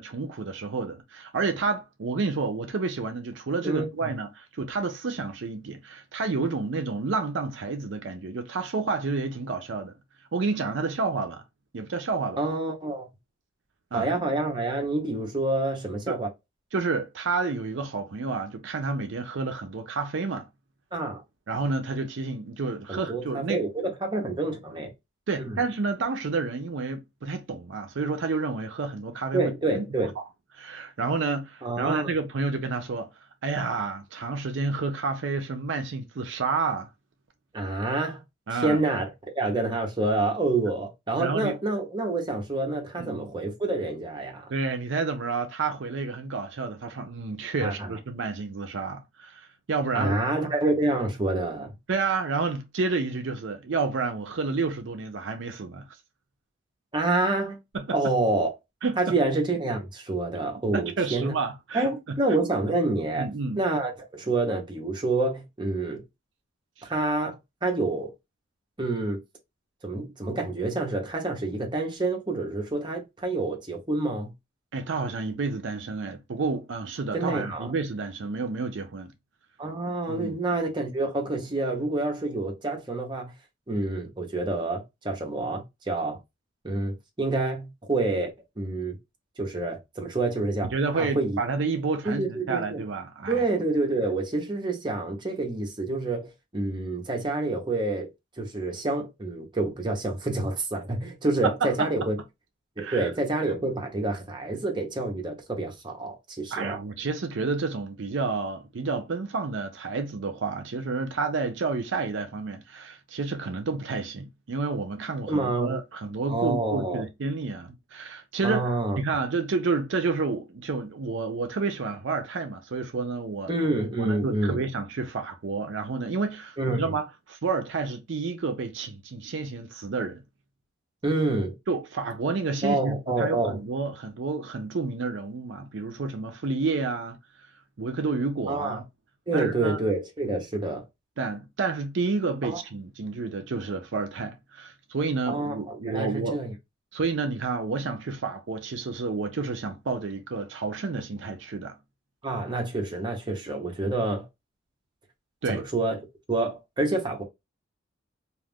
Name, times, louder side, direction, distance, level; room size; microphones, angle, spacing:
voice 1, 0.0-9.9 10.3-11.4 11.7-12.4 13.9-14.1 16.1-16.2 16.7-20.5 21.5-23.6 25.3-29.4 29.7-29.9 30.2-30.3 30.6-33.1 33.4-36.9 38.5-38.8 41.2-41.5 43.0-43.3 44.5-50.2 51.9-55.9 57.7-58.0 58.8-59.1 60.7-62.2 63.2-63.6 74.7-79.1 80.1-80.4 90.6-93.4 101.4-101.9 102.8-103.1 106.5-123.5 124.0-130.2 131.7-137.2 137.8-138.8 139.3-139.8 141.2-146.4 146.9-151.8 155.4-155.6, right 4 dB, 65° right, 0.5 m, -30 dB
voice 2, 3.6-4.1 12.4-13.1 13.9-16.3 20.9-21.2 22.9-24.9 25.4-25.6 29.3-30.1 31.6-32.1 37.5-38.2 38.5-44.5 47.6-48.0 49.9-51.7 56.9-57.6 57.9-58.5 59.0-61.3 61.7-63.3 63.6-66.0 66.9-67.4 67.6-68.1 68.8-69.2 69.8-74.3 77.1-77.7 79.6-83.3 83.7-86.2 86.6-89.0 89.4-91.4 92.0-92.8 93.3-98.1 98.4-102.2 102.8-106.8 115.3-115.7 116.3-117.0 118.4-119.0 123.5-124.6 126.6-126.9 131.0-131.5 132.6-133.6 138.5-138.8 139.3-140.8 142.4-142.6 145.3-146.5 152.2-154.2 155.5-156.0 156.3-157.2, right 2 dB, 20° right, 0.7 m, -28 dB
2.5 x 2.4 x 3.4 m
head